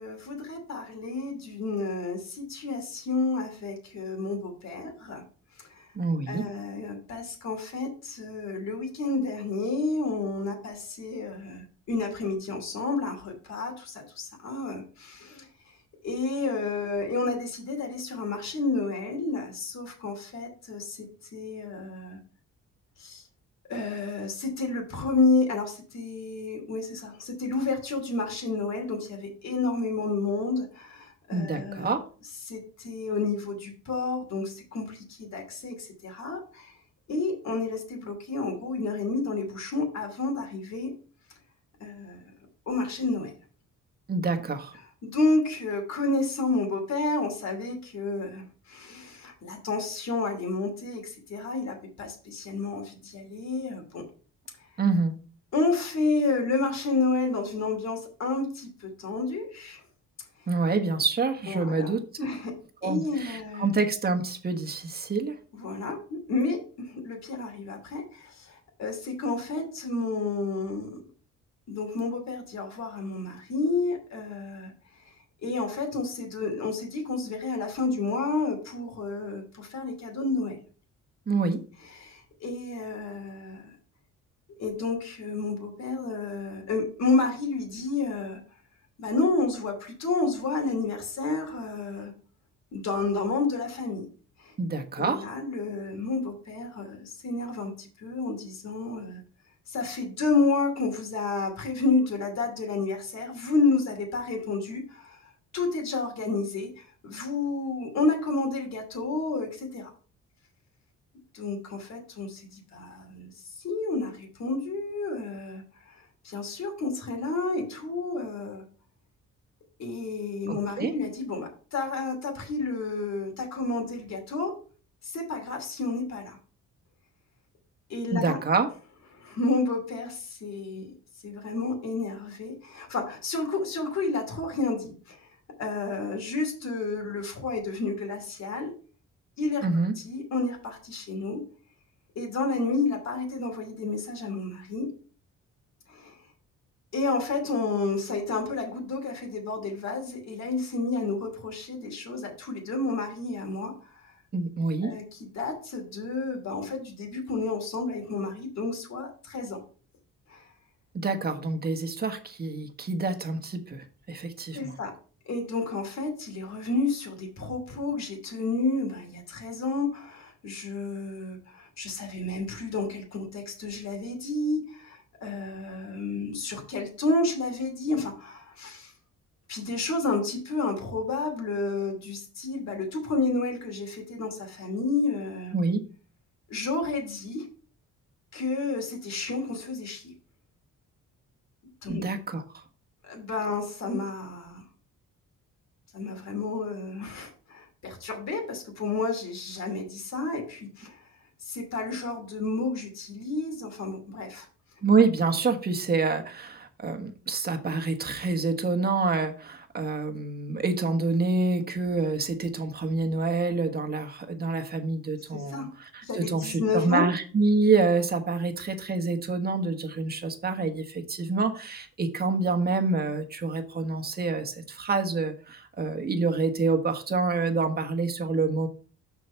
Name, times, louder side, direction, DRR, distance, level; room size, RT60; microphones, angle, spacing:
voice 1, 0.0-5.2 5.6-5.9 6.3-15.5 16.0-21.1 21.3-22.2 23.0-23.2 23.7-31.9 32.4-36.7 37.1-40.9 41.8-42.2 42.7-43.3 45.0-54.0 55.5-59.8 61.5-62.5 62.8-63.7 65.5-71.0 71.7-74.7 75.4-80.6 81.9-83.7 84.6-88.4 89.0-92.1 92.7-94.1 94.4-94.5 95.0-99.2 99.7-109.9 111.3-118.6 119.8-124.5 125.0-126.4 127.9-128.4 129.1-130.9 131.2-135.2 135.6-138.7 139.4-139.6 140.0-141.4 142.1-144.9 145.9-146.2 146.9-154.1 154.8-159.6 160.3-160.5 164.5-164.9 165.3-178.9 179.5-185.5 186.5-187.4 188.3-190.1 191.8-192.0 193.0-194.6 195.9-201.0 201.4-204.5 215.3-215.7 216.0-217.1, left 3 dB, 60° left, 3 dB, 2.7 m, -30 dB
voice 2, 5.9-6.5 31.3-32.0 44.1-44.7 54.8-55.1 60.5-62.0 62.8-65.4 81.3-81.6 94.6-95.2 120.5-120.9 128.1-128.7 139.6-139.9 154.3-154.9 160.9-164.7 185.5-185.8 191.9-192.6 204.8-228.7, right 3 dB, 30° right, 5 dB, 1.3 m, -27 dB
6.3 x 4.7 x 5.5 m, 0.39 s
cardioid pair, 90°, 30 cm